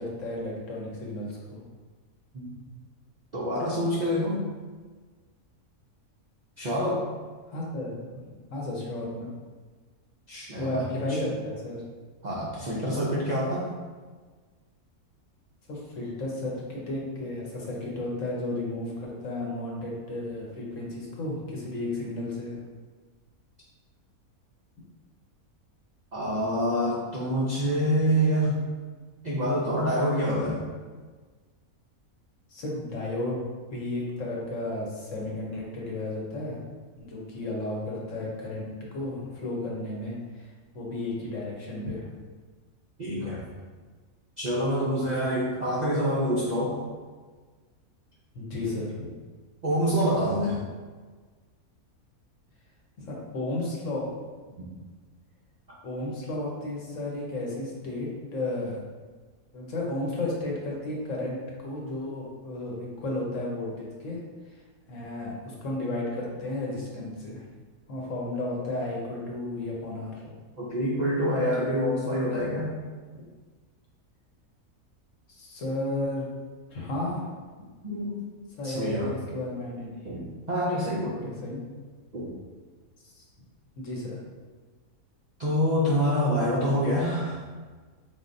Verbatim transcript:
देता है electronic signals को। दोबारा सोच के देखो। श्योर हो? हाँ सर, हाँ सर श्योर हूँ मैं। वो एम्पलीफाई अच्छा। करता है सर। हाँ, तो फिल्टर सर्किट क्या होता है? सर फिल्टर सर्किट एक ऐसा सर्किट होता है जो रिमूव करता है अनवांटेड फ्रीक्वेंसीज को किसी भी एक सिग्नल से। आ, तो मुझे यार एक बात बताओ, डायोड क्या होता है? सर डायोड भी एक तरह का सेमीकंडक्टर डिवाइस होता है जो कि अलाउ करता है करंट को फ्लो करने में, वो भी एक ही डायरेक्शन पे। ठीक है। चलो मैं तुमसे यार एक आखिरी सवाल पूछता हूँ। जी सर। ओम्स लॉ बताओ मुझे। Sir Ohm's law, Ohm's law होती है सर एक ऐसी state, sir Ohm's law state करती है करंट को जो इक्वल होता है वोल्टेज के, अ, उसको हम डिवाइड करते हैं रेजिस्टेंस से, और फॉर्मूला होता है I equal to we upon are. Okay, equal to I R के ओम्स लॉ ही होता है क्या? सर हाँ, सही सही है। होगा इसके बारे में आइडिया नहीं है। हाँ नहीं, सही बोल रहे हो। सही। जी सर। तो तुम्हारा वाइवा तो हो गया?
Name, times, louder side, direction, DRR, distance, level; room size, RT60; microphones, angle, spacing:
voice 1, 0.0-1.6 7.5-9.3 10.6-11.8 12.8-12.9 15.7-22.5 32.5-33.4 33.7-36.7 37.0-40.5 40.7-42.0 48.3-49.1 53.0-54.1 55.8-58.8 59.5-64.2 64.9-67.4 67.9-70.2 75.3-76.3 76.7-77.3 78.6-80.2 81.2-81.7 83.0-83.2 83.8-84.2, left 2 dB, 60° left, -3 dB, 1.2 m, -33 dB
voice 2, 3.3-4.4 6.6-7.1 10.3-10.8 11.1-11.2 12.2-13.7 26.1-28.6 29.2-30.6 43.0-43.4 44.4-46.9 49.6-50.6 70.6-72.7 77.8-78.2 78.6-79.1 80.0-81.3 82.1-82.3 85.4-87.4, equal, 50° right, -7 dB, 0.5 m, -26 dB
4.5 x 3.5 x 2.6 m, 1.4 s
omnidirectional pair, 1.6 m